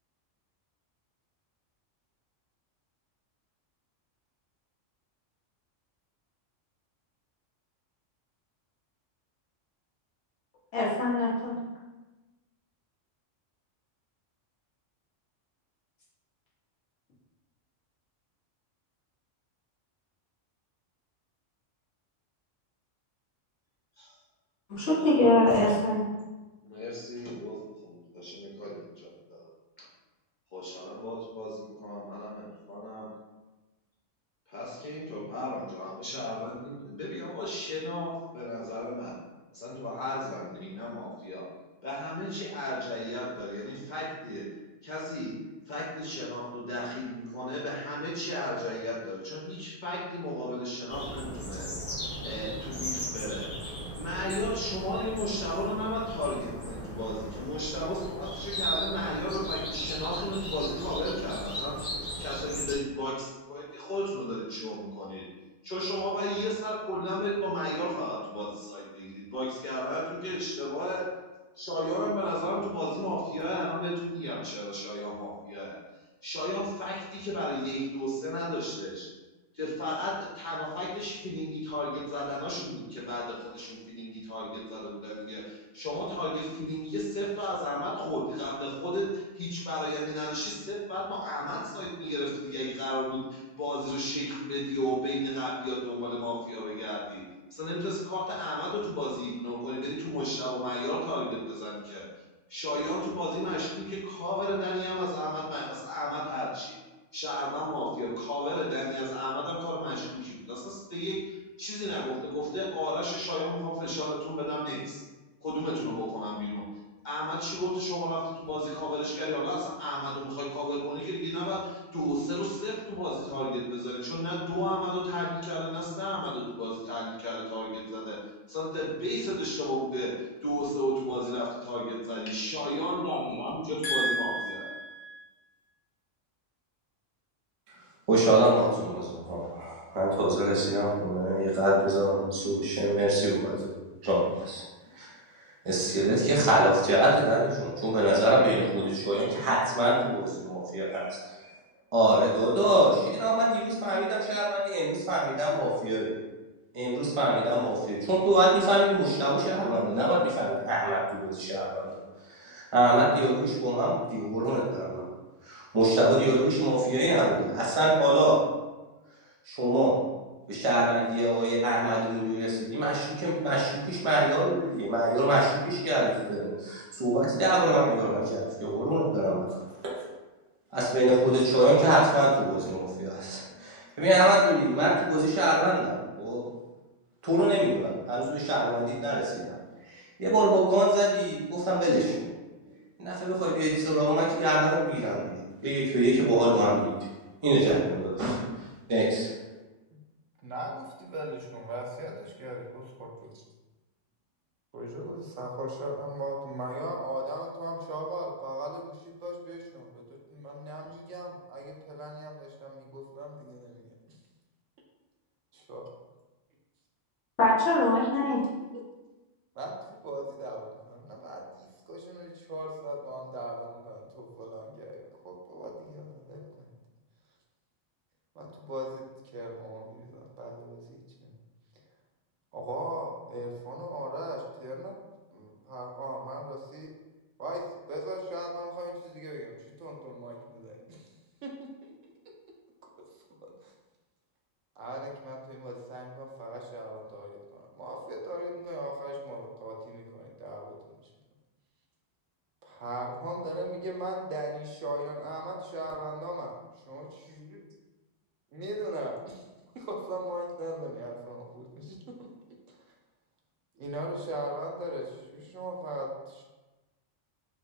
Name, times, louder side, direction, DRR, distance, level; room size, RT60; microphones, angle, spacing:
voice 1, 10.7-11.5 24.7-26.1 133.8-135.2 217.4-218.4, left 1 dB, 75° left, -7 dB, 1.4 m, -25 dB
voice 2, 25.0-25.3 26.6-29.4 29.8-29.9 30.5-33.1 34.5-39.2 39.5-41.4 41.8-44.5 44.8-45.3 45.7-51.7 52.2-53.5 53.9-61.7 62.2-65.2 65.6-71.1 71.6-75.8 76.2-79.1 79.5-97.2 97.5-102.0 102.5-106.7 107.1-115.0 115.4-116.6 117.0-128.2 128.5-134.7, equal, 50° left, -7 dB, 0.6 m, -34 dB
sound 1, 50.9-62.8, equal, 15° left, 0.6 m, -37 dB
voice 3, 138.1-143.7 144.0-144.6 144.9-145.1 145.6-151.1 151.9-156.1 156.7-162.0 162.3-165.0 165.4-168.4 169.5-169.9 170.5-179.6 179.8-179.9 180.7-186.5 187.2-189.5 189.9-192.3 193.0-196.9 197.4-198.4 198.9-199.3, right 1 dB, 40° right, -4 dB, 0.5 m, -25 dB
voice 4, 200.4-203.4 204.7-210.0 210.3-214.2 215.5-215.8 218.7-218.8 219.6-225.0 225.2-226.7 228.4-229.0 229.3-231.3 232.5-235.0 235.3-236.9 237.4-237.6 237.9-241.1 241.4-241.9 243.0-243.1 243.6-243.7 244.8-250.8 252.6-256.5 256.9-257.1 257.4-257.6 258.5-259.4 259.7-262.3 262.7-262.8 263.8-266.4, right 1 dB, 85° right, 0 dB, 1.0 m, -38 dB
4.2 x 2.1 x 2.7 m, 1.1 s
omnidirectional pair, 1.3 m